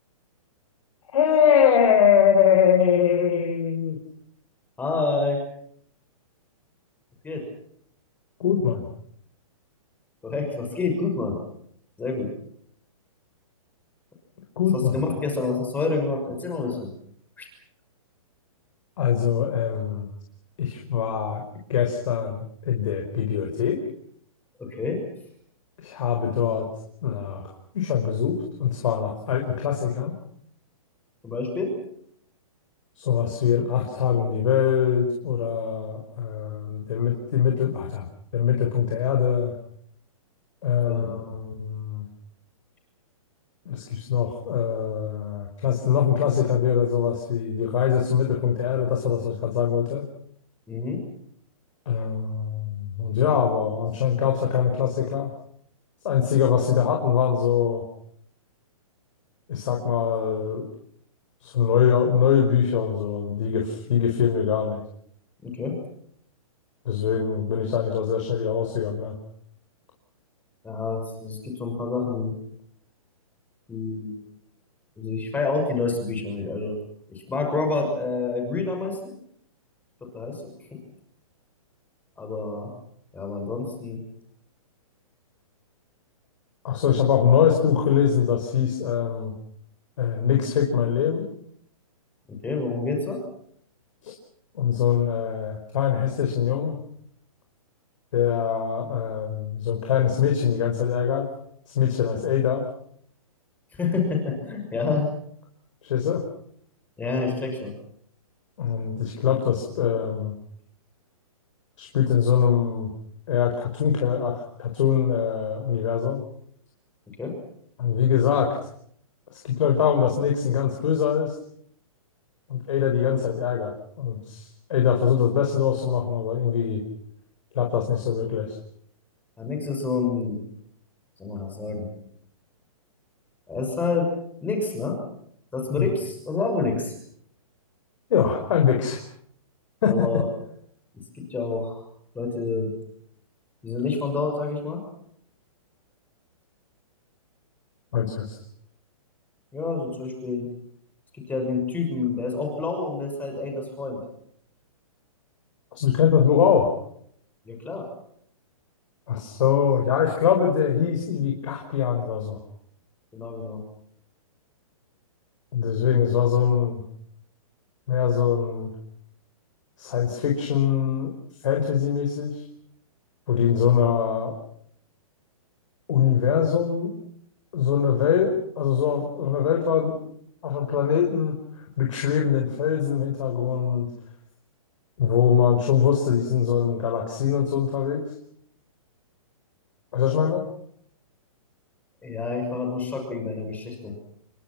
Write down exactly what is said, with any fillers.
Hey! Hi. Was geht? Gut, Mann. Korrekt, was geht? Gut, Mann. Sehr gut. Was Gut, hast du Mann. gemacht gestern? Was hast du heute gemacht? Erzähl mal ein bisschen. Also, ähm, ich war gestern in der Bibliothek. Okay. Ich habe dort nach Büchern gesucht, und zwar nach alten Klassikern. Zum Beispiel? Sowas wie in Acht Tage um die Welt oder ähm, der, Mit- die Mittel, Alter, der Mittelpunkt der Erde. Ja. Ähm, was gibt's noch? Äh, Klass noch ein Klassiker wäre sowas wie die Reise zum Mittelpunkt der Erde. Das war das, was ich gerade sagen wollte. Mhm. Ähm, und ja, aber anscheinend gab es da keine Klassiker. Das Einzige, was sie da hatten, waren so, ich sag mal, so neue, neue Bücher und so. Die, gef die gefielen mir gar nicht. Okay. Deswegen bin ich eigentlich auch sehr schnell wieder rausgegangen. Ja. Ja, es, es gibt so ein paar Sachen, die. Also ich feiere auch die neuesten Bücher nicht. Also ich mag Robert äh, Greene am meisten. Ich glaube, da heißt es. Aber ja, aber ansonsten. Achso, ich habe auch ein neues Buch gelesen, das hieß ähm, äh, Nix fickt mein Leben. Okay, worum geht's da? Um so einen äh, kleinen hässlichen Jungen, der ähm, so ein kleines Mädchen die ganze Zeit ärgert. Das Mädchen heißt Ada. Ja, Verstehst du? ja, ich check schon. Und ich glaube, das ähm, spielt in so einem eher Cartoon-Universum. Cartoon, äh, Universum. Okay. Und wie gesagt, es geht halt darum, dass Nix ein ganz böser ist und Ada die ganze Zeit ärgert. Und Ada versucht das Beste draus zu machen, aber irgendwie klappt das nicht so wirklich. Ja, nix ist so ein, was soll man das sagen? Es ist halt nix, ne? Das ist nix, das war wohl nix. Ja, ein Nix. Aber es gibt ja auch Leute, die sind nicht von dort, sag ich mal. Meinst du es? Ja, so zum Beispiel, es gibt ja den Typen, der ist auch blau und der ist halt ey, das Freund. Also, du kennst das Buch auch? Ja klar. Ach so, ja, ich glaube, der hieß irgendwie Gaspian oder so. Genau, genau. Und deswegen, es war so ein, mehr so ein Science-Fiction-Fantasy-mäßig, wo die in so einer Universum, so eine Welt, also so so eine Welt war auf einem Planeten mit schwebenden Felsen im Hintergrund, wo man schon wusste, die sind so in Galaxien und so unterwegs. Weißt du, was ich meine? Ja, ich war nur schockt wegen deiner Geschichte.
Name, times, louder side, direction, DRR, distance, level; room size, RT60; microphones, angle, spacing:
voice 1, 1.1-4.0 8.4-8.9 14.6-15.0 19.0-20.1 20.6-21.4 21.7-23.8 25.8-26.7 27.0-27.4 27.7-30.1 33.0-38.1 38.3-39.5 40.6-42.0 43.6-50.0 51.8-55.3 56.0-57.8 59.5-60.7 61.4-64.8 66.8-69.2 86.6-89.3 90.0-91.2 94.0-94.1 94.5-96.8 98.1-101.3 101.7-102.6 105.9-106.2 108.6-110.3 111.8-112.9 113.3-116.2 117.8-118.5 119.3-121.3 122.5-126.8 127.5-128.5 135.8-135.9 138.1-139.0 139.8-140.2 147.9-148.3 155.7-156.7 159.1-162.4 165.5-166.8 167.9-168.7 169.8-171.1 171.4-172.4 173.3-174.3 175.9-176.9 177.5-180.0 180.4-181.4 181.8-183.9 185.0-188.0 189.9-190.4, left 8 dB, 60° left, 2 dB, 5.1 m, -23 dB
voice 2, 4.8-5.4 7.2-7.4 10.2-11.4 12.0-12.3 14.7-16.9 17.4-17.5 24.6-25.0 31.2-31.7 40.8-41.2 50.7-51.0 65.4-65.8 70.6-72.4 73.7-74.2 75.0-76.8 77.1-79.0 80.0-80.8 82.2-82.7 83.1-84.0 92.4-93.2 103.7-105.1 107.0-107.7 117.2-117.4 129.4-130.4 131.2-131.9 133.5-134.1 134.4-135.0 135.5-136.9 139.9-140.3 141.1-141.8 142.1-142.7 143.6-144.8 149.5-150.5 151.1-154.0 157.5-157.9 163.1-163.6 192.0-193.9, left 4 dB, 10° left, 3 dB, 6.0 m, -28 dB
29.0 x 23.5 x 6.1 m, 0.67 s
hypercardioid pair, 150°, 18 cm